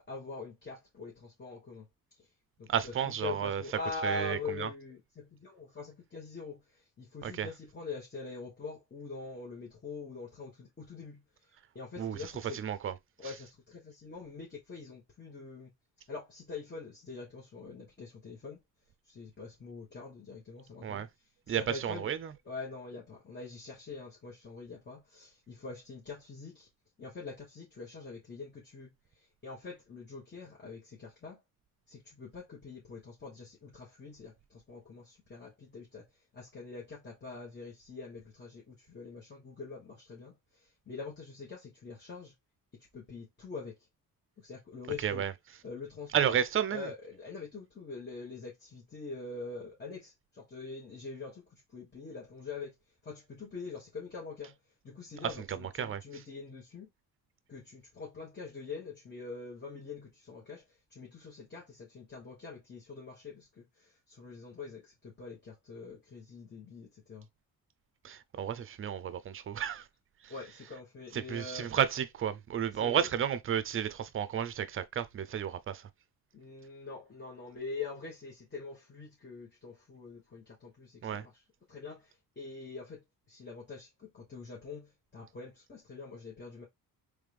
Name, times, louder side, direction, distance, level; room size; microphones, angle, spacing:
voice 1, 0.0-1.9 2.1-2.3 2.6-12.6 13.2-15.7 16.1-18.6 19.0-21.3 21.6-22.1 22.4-26.7 27.0-31.4 31.9-42.3 42.8-43.8 44.4-45.2 45.6-46.4 46.7-52.7 53.0-54.6 54.8-56.9 57.5-67.3 70.3-71.7 72.7-73.1 76.3-81.4 81.7-86.6, left 4 dB, 30° left, 1.3 m, -44 dB
voice 2, 2.7-3.6 4.0-4.7 7.2-7.5 12.0-12.2 12.5-12.9 20.8-21.1 21.5-22.2 45.0-45.3 46.1-46.9 55.5-56.0 68.0-69.9 70.2-70.3 71.1-75.8 81.0-81.2, right 9 dB, 35° right, 0.5 m, -32 dB
3.6 x 3.3 x 3.3 m
cardioid pair, 95°, 37 cm